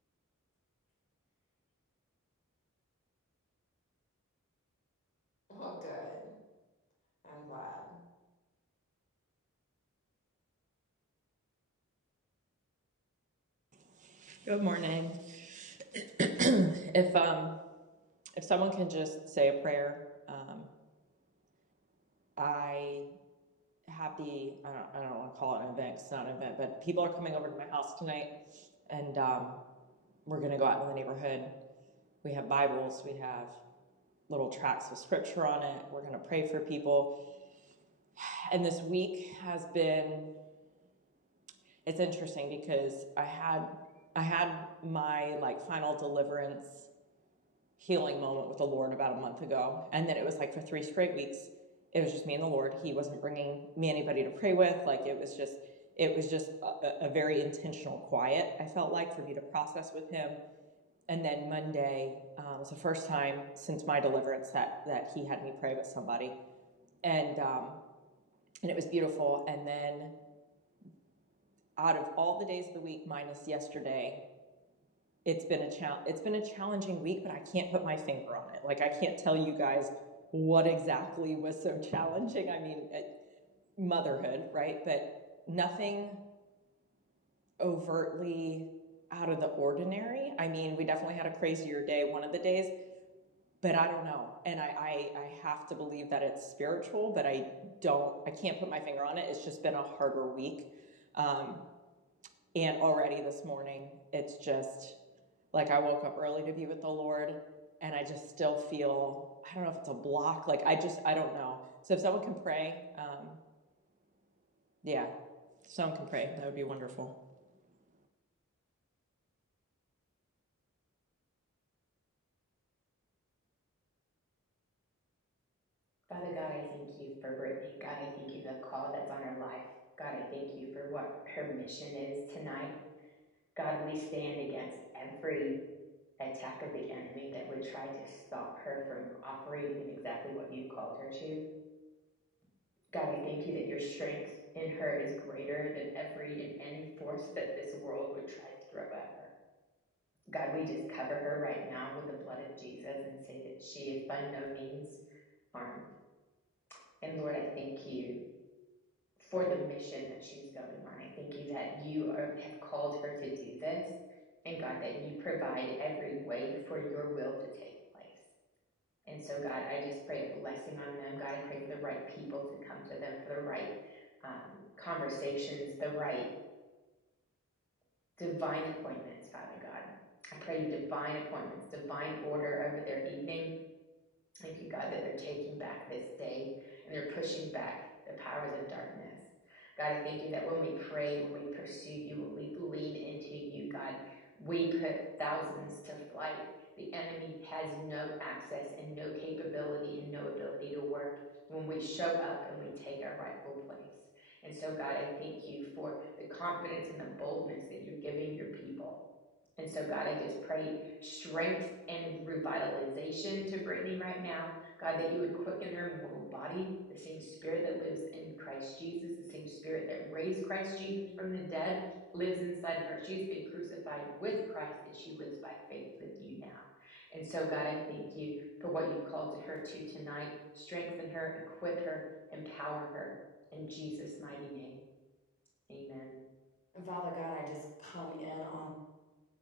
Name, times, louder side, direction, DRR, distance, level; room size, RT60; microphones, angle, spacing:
voice 1, 5.5-6.4 7.2-8.0 236.7-238.7, equal, 35° left, -1 dB, 5.3 m, -43 dB
voice 2, 14.2-17.6 18.4-19.9 20.3-20.7 22.4-23.0 23.9-28.2 28.6-28.7 28.9-29.6 30.3-31.5 32.2-33.5 34.3-37.1 38.2-40.3 41.9-43.7 44.1-46.6 47.8-51.3 51.9-55.5 56.0-60.4 61.1-66.3 67.0-67.8 68.6-70.1 71.8-74.1 75.3-79.9 80.3-83.0 83.8-85.0 85.5-86.2 87.6-88.6 89.1-92.7 93.6-96.3 96.6-100.5 101.1-101.6 102.5-104.9 105.5-107.4 107.8-109.2 109.4-111.6 111.9-113.4 114.8-115.1 115.7-117.1, right 2 dB, 35° right, 6 dB, 1.3 m, -33 dB
voice 3, 126.1-129.6 130.0-132.7 133.6-134.7 134.9-135.6 136.2-141.4 142.9-149.3 150.3-154.8 155.1-155.2 155.5-155.9 157.0-158.2 159.2-163.8 164.4-167.7 167.9-168.1 169.1-176.2 178.2-179.9 180.4-183.5 184.4-187.7 188.1-189.1 189.5-196.4 196.8-201.1 201.5-203.8 204.2-209.0 209.6-221.8 222.1-228.3 228.6-230.3 230.5-232.0 232.3-233.1 233.5-234.8 235.7-236.2, equal, 10° left, -4 dB, 5.9 m, -40 dB
14.0 x 9.8 x 9.2 m, 1.2 s
head